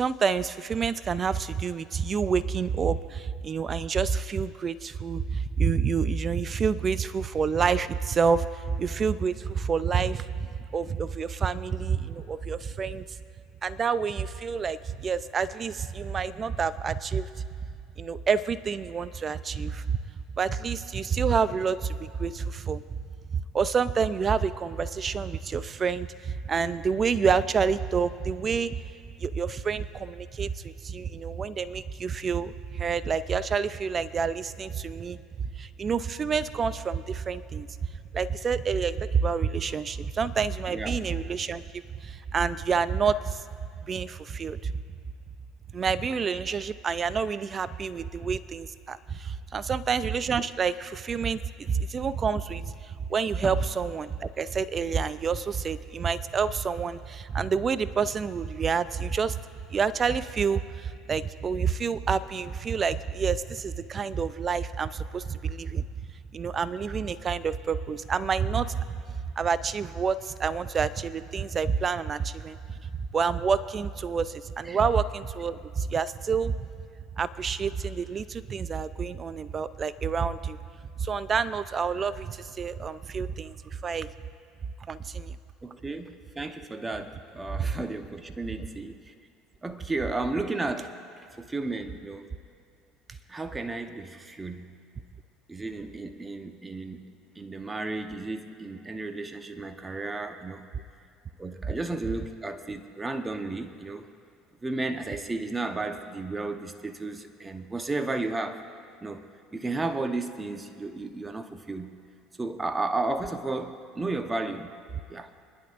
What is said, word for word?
Sometimes fulfillment can have to do with you waking up, you know, and you just feel grateful. You you you know you feel grateful for life itself. You feel grateful for life of, of your family, you know, of your friends. And that way you feel like, yes, at least you might not have achieved, you know, everything you want to achieve, but at least you still have a lot to be grateful for. Or sometimes you have a conversation with your friend, and the way you actually talk, the way your, your friend communicates with you, you know, when they make you feel heard, like you actually feel like they are listening to me. You know, fulfillment comes from different things. Like I said earlier, I talked about relationships. Sometimes you might Yeah. be in a relationship and you are not being fulfilled. You might be in a relationship and you're not really happy with the way things are. And sometimes relationship like fulfillment, it, it even comes with when you help someone, like I said earlier, and you also said you might help someone, and the way the person would react, you just you actually feel like, oh, you feel happy, you feel like, yes, this is the kind of life I'm supposed to be living. You know, I'm living a kind of purpose. I might not have achieved what I want to achieve, the things I plan on achieving, but I'm working towards it. And while working towards it, you are still appreciating the little things that are going on about like around you. So on that note, I would love you to say um few things before I continue. Okay, thank you for that, uh, for the opportunity. Okay, I'm looking at fulfillment. You know, how can I be fulfilled? Is it in in in in, in the marriage? Is it in any relationship, my career? You know, but I just want to look at it randomly. You know, fulfillment, as I said, is not about the wealth, the status, and whatsoever you have. No, you can have all these things. You you, you are not fulfilled. So, I, I, I, first of all, know your value. Yeah,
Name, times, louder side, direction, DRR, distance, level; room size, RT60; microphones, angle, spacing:
voice 1, 0.0-10.4 10.7-13.0 13.6-17.3 18.0-19.8 20.4-22.8 23.3-28.8 29.2-35.2 35.6-37.7 38.1-43.4 43.9-44.7 45.7-51.4 51.7-59.4 59.7-65.9 66.3-68.8 69.4-72.6 73.1-76.7 77.2-80.6 81.0-84.1 84.9-85.4 87.5-87.8 88.6-88.7, right 6 dB, 35° right, 14 dB, 0.5 m, -28 dB
voice 2, 40.7-41.0 53.4-53.6 74.6-74.8 85.6-89.1 89.6-90.9 91.4-92.3 93.1-94.7 95.5-97.0 97.3-100.6 101.4-104.1 104.6-108.6 109.0-109.2 109.5-111.9 112.4-114.7 115.1-115.3, right 2 dB, 15° right, 7 dB, 1.0 m, -33 dB
28.5 x 10.5 x 2.6 m, 2.3 s
hypercardioid pair, 80°, 0 cm